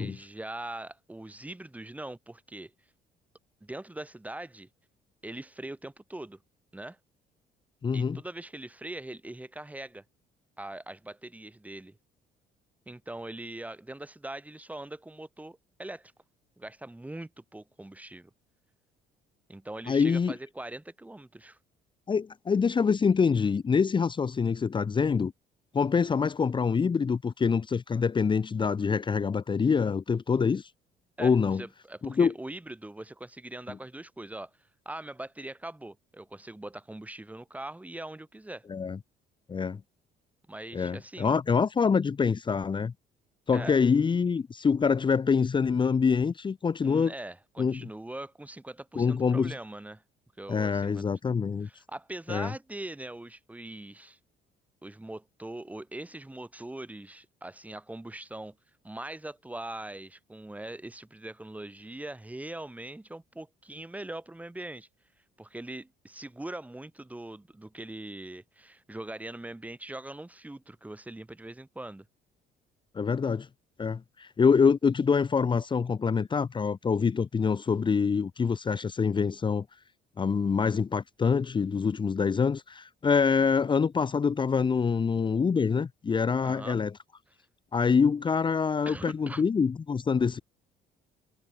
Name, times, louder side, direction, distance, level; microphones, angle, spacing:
voice 1, 0.0-2.7 3.6-4.7 5.2-6.4 6.7-7.0 7.9-10.0 10.6-12.0 12.8-16.1 16.6-18.3 19.5-21.6 31.2-34.5 34.8-38.6 40.5-41.4 43.5-43.8 46.8-50.0 50.4-51.1 51.6-54.2 54.8-58.6 58.8-64.9 65.4-72.1 86.4-86.8 88.8-89.4, right 1 dB, 10° right, 3.5 m, -41 dB
voice 2, 7.8-8.2 19.9-20.3 22.1-25.3 25.7-30.7 31.2-31.6 32.0-32.3 38.7-39.0 39.5-39.8 40.7-42.9 43.5-47.1 47.6-47.8 49.0-49.5 50.5-51.7 52.3-52.5 72.9-73.5 73.8-79.6 80.2-86.9 87.7-90.4, left 5 dB, 30° left, 1.3 m, -25 dB
cardioid pair, 110°, 17 cm